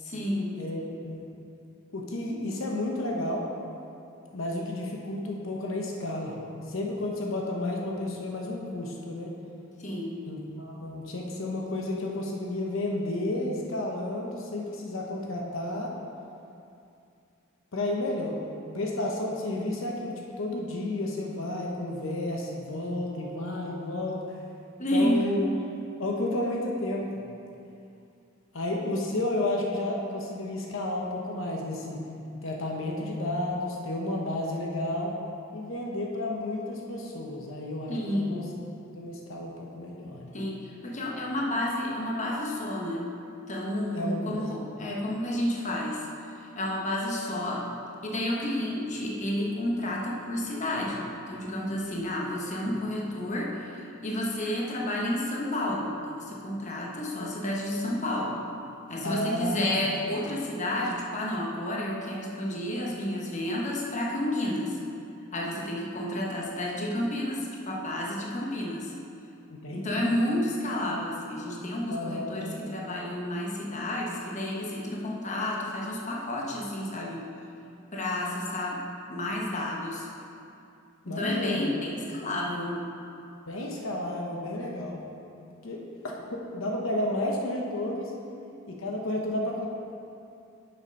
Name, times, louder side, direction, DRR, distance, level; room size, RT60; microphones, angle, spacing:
voice 1, 0.0-0.6 9.8-10.2 24.8-25.2 37.9-38.5 40.3-43.1 43.5-47.6 48.0-58.4 58.9-64.8 65.3-68.9 69.7-77.3 77.9-78.8 79.1-80.1 81.0-82.8, left 1 dB, 35° left, -3 dB, 1.1 m, -31 dB
voice 2, 0.6-1.2 1.9-3.5 4.3-6.4 6.7-9.3 10.3-15.9 17.7-18.4 18.7-24.4 24.9-25.5 26.0-27.3 28.5-32.0 32.4-35.1 35.5-38.5 38.9-40.3 43.9-44.4 59.0-59.8 69.5-70.1 71.9-72.5 81.0-81.7 83.5-85.0 85.6-85.8 86.0-88.1 88.7-89.7, left 1 dB, 70° left, -1 dB, 0.9 m, -32 dB
6.8 x 6.7 x 5.3 m, 2.6 s
head